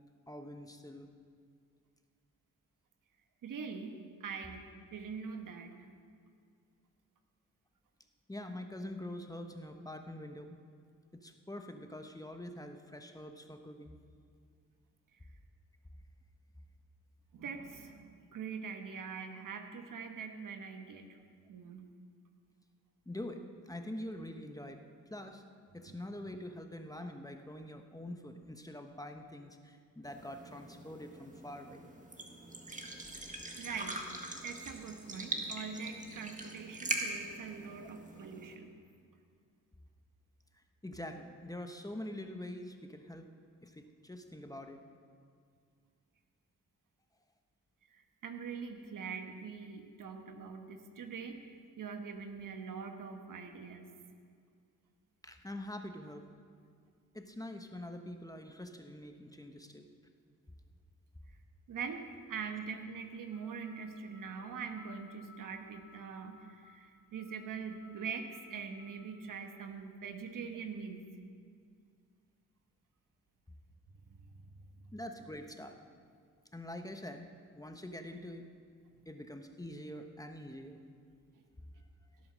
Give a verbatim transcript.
Owen still. Really? I didn't know that. Yeah, my cousin grows herbs in her apartment window. It's perfect because she always has fresh herbs for cooking. That's great idea. I'll have to try that when I get home. Do it. I think you'll really enjoy it. Plus, it's another way to help the environment by growing your own food instead of buying things that got transported from far away. Right, that's a good point. All that transportation creates a lot of pollution. Exactly. There are so many little ways we can help if we just think about it. I'm really glad we talked about this today. You have given me a lot of ideas. I'm happy to help. It's nice when other people are interested in making changes too. Well, I'm definitely more interested now. I'm going to start with the reusable bags and maybe try some vegetarian meals. That's a great start. And like I said, once you get into it, it becomes easier and easier.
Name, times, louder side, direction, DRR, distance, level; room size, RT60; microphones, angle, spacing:
voice 1, 0.3-1.1 8.3-10.6 11.1-14.0 23.1-24.8 25.1-25.4 25.7-31.8 40.5-43.3 43.6-44.8 55.2-56.3 57.1-59.9 74.9-75.8 76.5-77.3 77.5-78.5 79.1-80.8, left 1 dB, 10° left, 5 dB, 1.0 m, -45 dB
voice 2, 3.4-4.6 4.9-5.8 17.3-21.2 21.5-21.9 25.9-26.0 33.6-34.0 34.4-38.7 47.9-53.9 61.7-71.1 74.1-74.3, right 6 dB, 70° right, 6 dB, 1.4 m, -43 dB
sound 1, 30.0-38.5, right 2 dB, 25° right, 1.8 m, -42 dB
sound 2, 63.3-69.6, left 6 dB, 30° left, 1.5 m, -61 dB
16.5 x 8.6 x 6.3 m, 2.2 s
cardioid pair, 80°, 33 cm